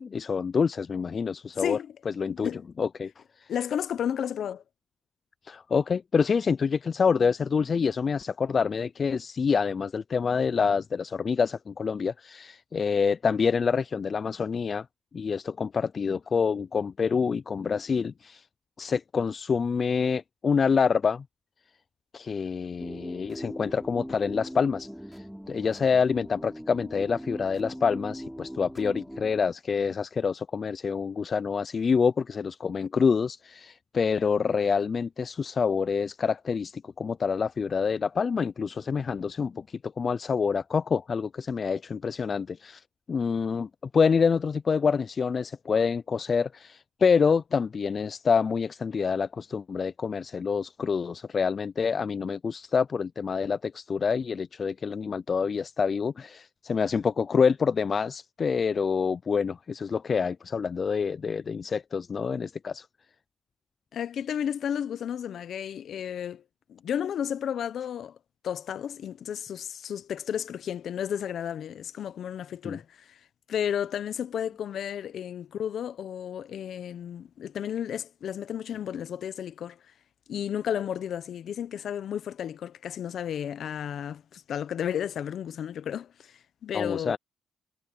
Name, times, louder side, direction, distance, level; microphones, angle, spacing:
voice 1, 0.0-1.8 2.1-2.5 2.8-3.5 5.4-14.9 15.1-18.4 18.8-21.2 22.1-62.9 72.6-72.8 86.7-87.2, left 5 dB, 40° left, 0.3 m, -27 dB
voice 2, 1.6-1.9 2.3-2.7 3.5-4.6 63.9-66.4 66.7-68.2 68.4-73.2 73.5-79.8 80.3-87.2, left 9 dB, 65° left, 0.9 m, -33 dB
sound 1, 22.8-29.4, equal, ahead, 3.1 m, -40 dB
cardioid pair, 90°, 0 cm